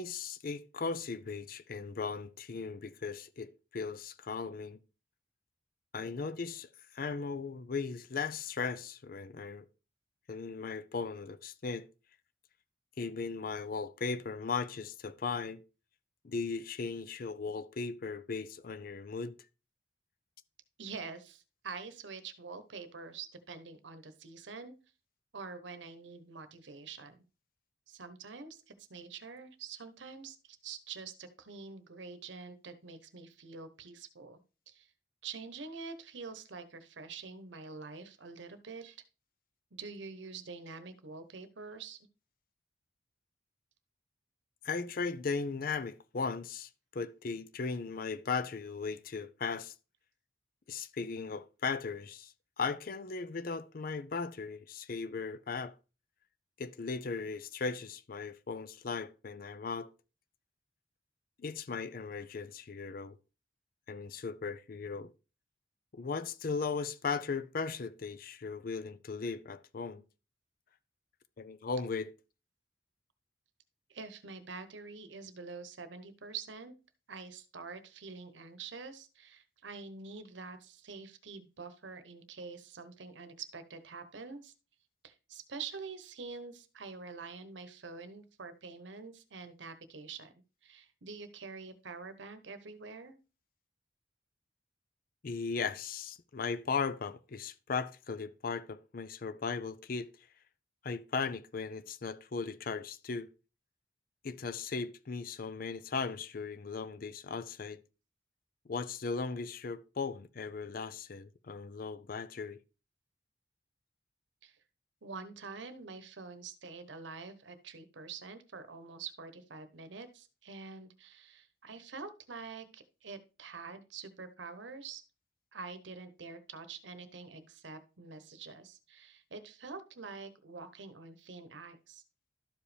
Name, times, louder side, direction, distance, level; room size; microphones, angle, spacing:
voice 1, 0.0-4.8 5.9-9.7 10.3-11.8 13.0-15.6 16.2-19.4 44.6-49.7 50.7-55.7 56.6-59.9 61.4-63.2 63.9-65.1 65.9-70.0 71.4-72.1 95.2-100.1 100.8-103.3 104.2-107.8 108.7-112.6, left 4 dB, 50° left, 0.5 m, -37 dB
voice 2, 20.8-24.7 25.3-27.2 27.9-34.4 34.7-34.9 35.2-39.0 39.7-42.0 73.9-76.7 77.1-84.5 85.0-90.3 90.6-93.2 114.4-114.6 115.0-125.0 125.5-132.0, right 4 dB, 75° right, 0.9 m, -46 dB
12.0 x 5.0 x 3.3 m
head